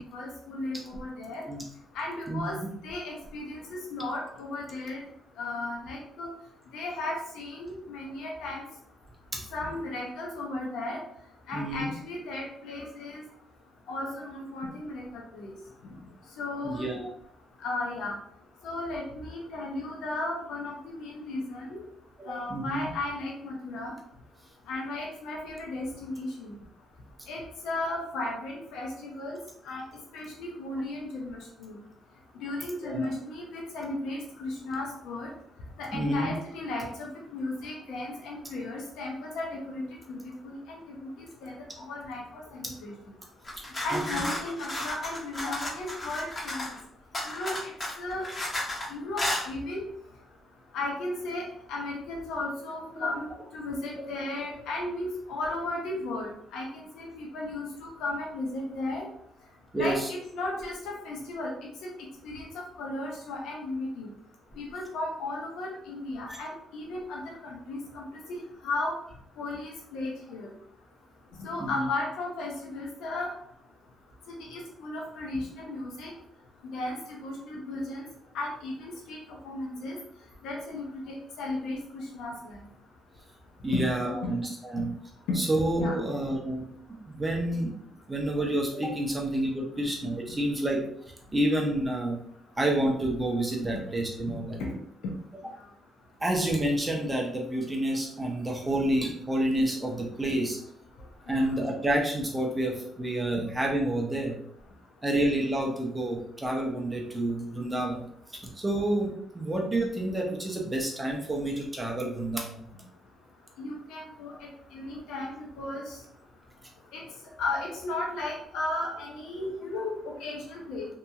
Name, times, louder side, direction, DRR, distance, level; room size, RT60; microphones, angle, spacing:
voice 1, 0.0-1.4 1.9-2.6 2.8-5.0 5.4-6.3 6.7-8.6 9.5-11.0 11.5-13.2 13.9-15.0 15.3-15.5 16.4-16.8 17.6-18.1 18.6-21.8 22.3-23.9 24.7-26.5 27.3-29.4 29.7-29.8 30.1-31.8 32.4-35.3 35.8-39.8 40.1-41.1 41.4-42.9 43.8-46.7 47.3-47.7 48.0-48.2 48.9-49.8 50.7-51.4 51.7-53.3 53.5-59.1 59.8-61.5 61.8-61.9 62.2-64.1 64.6-68.9 69.4-70.5 71.4-73.3 74.5-76.1 76.7-78.0 78.3-79.2 79.4-80.0 80.4-81.0 81.4-82.5 83.7-84.3 84.8-84.9 85.3-85.4 85.8-86.0 101.3-101.5 113.6-114.3 114.7-116.0 116.9-117.0 117.4-120.9, left 2 dB, 85° left, -1 dB, 0.6 m, -35 dB
voice 2, 2.3-2.7 9.3-9.4 11.5-11.8 16.6-17.1 22.2-22.9 32.8-33.2 35.9-36.3 43.5-43.6 43.9-44.2 52.9-53.1 59.7-60.1 66.3-66.4 71.6-71.9 83.6-84.9 85.4-86.7 87.1-87.7 88.1-90.8 91.3-92.2 92.6-94.6 96.2-100.6 101.3-104.4 105.0-112.7, right 1 dB, 15° right, 0 dB, 0.7 m, -29 dB
sound 1, 43.4-46.8 47.1-48.9 49.2-49.4, left 1 dB, 35° left, 1.3 m, -33 dB
2.8 x 2.8 x 2.3 m, 0.69 s
cardioid pair, 90°, 0 cm